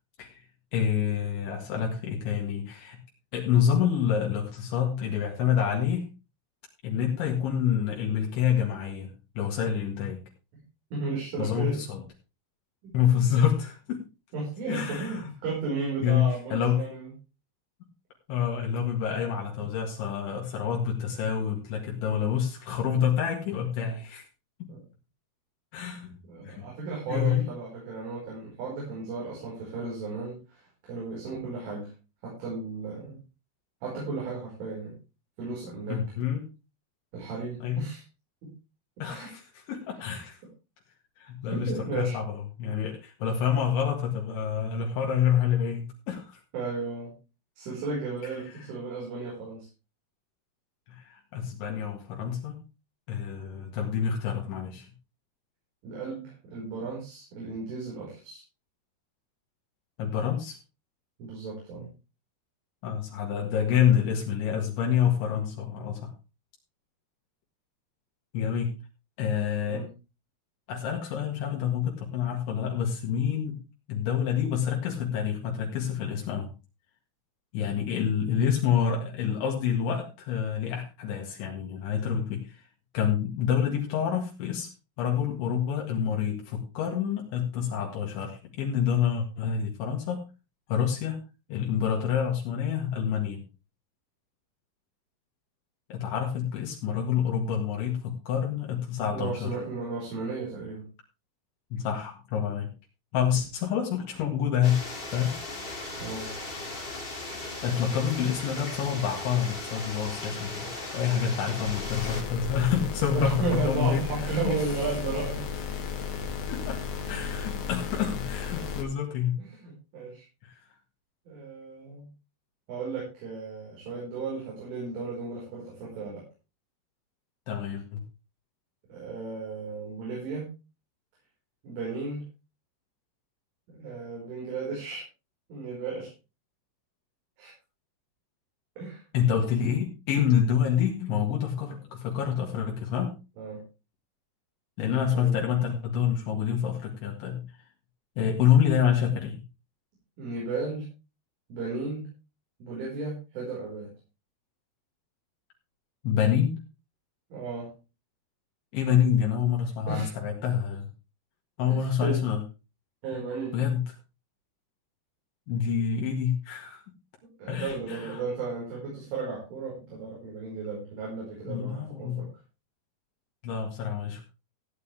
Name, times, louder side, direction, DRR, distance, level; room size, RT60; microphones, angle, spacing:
voice 1, 0.7-3.0 3.3-6.1 6.8-10.2 11.4-12.0 12.9-14.0 14.7-15.3 16.0-16.9 18.3-24.3 24.6-24.7 25.7-26.1 26.4-26.6 27.1-27.5 35.9-36.5 37.6-37.8 39.0-39.4 39.7-40.4 41.2-46.4 50.9-52.6 53.1-54.9 60.0-60.6 62.8-66.1 68.3-68.7 69.2-69.8 70.7-73.6 73.9-76.5 77.5-82.6 82.9-84.7 85.0-90.2 90.7-91.2 91.5-93.4 95.9-99.5 101.7-102.7 103.1-104.8 105.1-105.4 107.6-114.4 116.5-116.8 117.1-119.4 120.4-120.5 127.5-128.0 139.1-143.1 144.8-147.4 148.2-149.4 156.0-156.6 158.7-160.9 161.6-162.4 163.5-163.8 165.5-166.8 167.5-168.2 171.5-172.3 173.4-174.2, left 8 dB, 75° left, -1 dB, 4.2 m, -27 dB
voice 2, 10.9-11.8 12.8-12.9 14.3-17.1 24.7-24.8 26.3-31.9 32.2-33.2 33.8-34.9 35.4-36.0 37.1-38.0 39.1-39.3 41.5-42.2 46.5-47.1 47.6-49.7 55.8-58.4 61.2-61.9 69.7-69.9 99.1-100.8 106.0-106.3 113.1-115.5 117.0-117.2 118.5-118.6 119.4-120.2 121.3-122.1 122.7-126.2 128.9-130.5 131.6-132.2 133.7-135.0 135.5-136.1 137.4-137.5 138.8-139.0 143.4-143.6 145.1-145.4 150.2-150.8 151.5-152.0 152.6-153.9 157.3-157.7 159.9-160.1 162.0-162.3 163.0-163.7 167.4-172.3, right 4 dB, 80° right, -5 dB, 7.7 m, -34 dB
sound 1, 104.6-112.2, left 2 dB, 20° left, 1.4 m, -37 dB
sound 2, 111.6-118.8, left 6 dB, 50° left, 2.7 m, -34 dB
16.5 x 9.6 x 3.5 m, 0.29 s
omnidirectional pair, 5.4 m